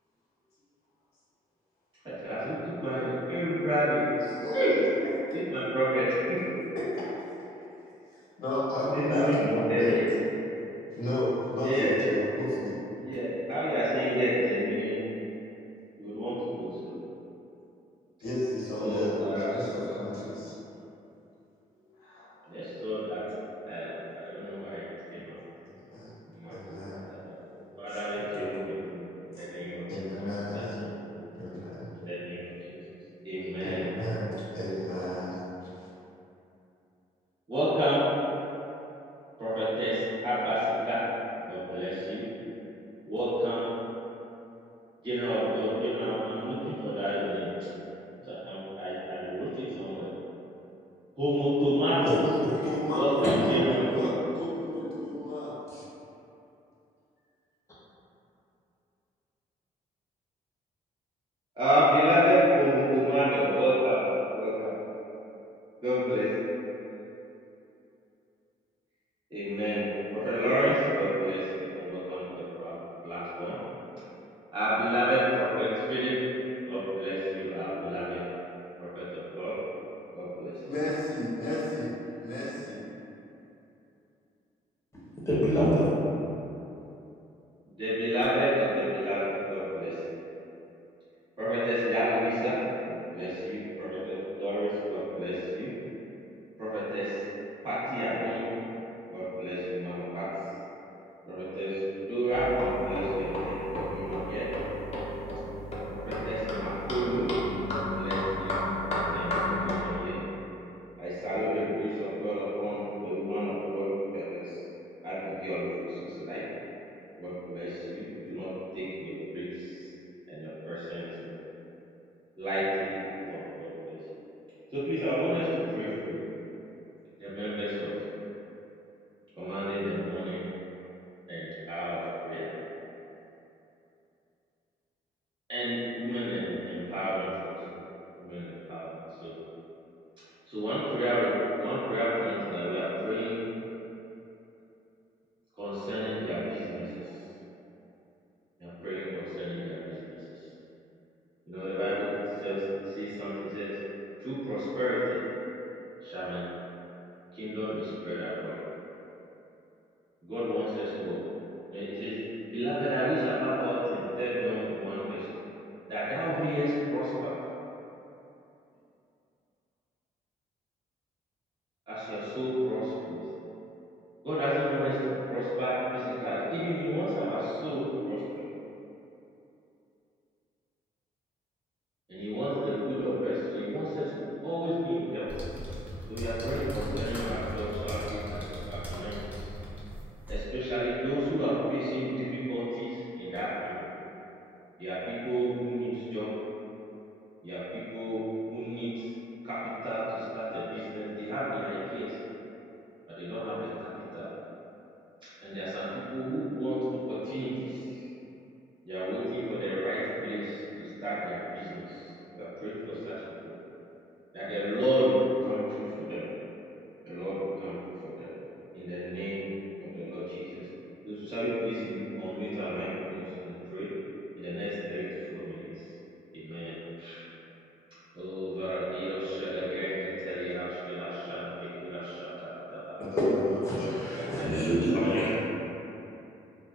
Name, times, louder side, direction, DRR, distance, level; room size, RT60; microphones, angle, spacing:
voice 1, 2.0-4.0 4.5-4.8 5.3-6.6 8.9-10.0 11.6-12.1 13.0-15.0 16.0-16.9 18.8-19.8 22.5-23.2 23.7-25.3 26.3-27.3 27.7-29.8 30.4-31.0 31.9-32.8 33.2-33.9 37.5-38.1 39.4-41.0 41.5-42.2 43.1-43.7 45.0-47.5 48.2-50.1 51.2-52.2 52.9-54.1 61.5-64.0 64.3-64.7 65.8-66.4 69.3-69.9 70.1-72.2 72.6-72.7 73.0-73.6 74.5-76.1 76.7-78.2 78.8-79.5 80.1-80.6 87.8-90.0 91.4-92.5 92.8-95.7 96.6-97.2 97.6-98.5 99.1-100.3 101.2-104.4 106.0-107.2 107.6-108.6 108.9-110.2 111.0-113.8 114.1-114.6 115.0-116.4 117.2-118.5 118.7-119.9 120.3-121.3 122.4-124.0 124.7-126.2 127.2-127.9 129.4-130.4 131.3-132.5 135.5-137.6 138.2-139.3 140.5-141.3 141.6-143.4 145.6-147.2 148.6-150.4 151.5-153.7 154.2-155.2 156.0-156.4 157.3-158.5 160.2-161.2 161.7-162.2 162.5-165.3 165.9-167.3 171.9-173.2 174.2-175.0 175.3-178.4 182.1-185.3 186.1-188.4 188.6-189.5 190.3-193.8 194.8-196.3 197.4-199.1 199.4-202.1 203.1-204.2 205.2-206.8 207.1-208.1 208.8-213.1 214.3-216.2 217.0-218.3 218.7-219.5 219.9-220.7 221.0-223.9 224.3-225.9 226.4-227.2 228.1-233.0 234.1-235.1, equal, 30° right, -13 dB, 1.3 m, -31 dB
voice 2, 4.3-4.6 6.7-7.3 7.8-10.1 10.9-12.7 18.2-20.5 21.7-22.3 25.9-26.1 26.5-27.0 27.9-28.0 28.3-28.4 29.3-29.5 29.9-30.8 31.3-31.9 33.6-35.9 52.0-54.1 54.3-55.5 80.7-81.9 82.2-82.8 233.0-233.9 234.9-235.3, left 1 dB, 80° left, -8 dB, 0.8 m, -32 dB
voice 3, 85.3-85.9 233.6-235.3, equal, 20° left, -9 dB, 0.8 m, -27 dB
sound 1, 102.3-109.8, left 1 dB, 45° left, 0.5 m, -33 dB
sound 2, 185.3-190.5, equal, 10° right, 0.5 m, -38 dB
2.5 x 2.3 x 2.3 m, 2.8 s
cardioid pair, 85°, 15 cm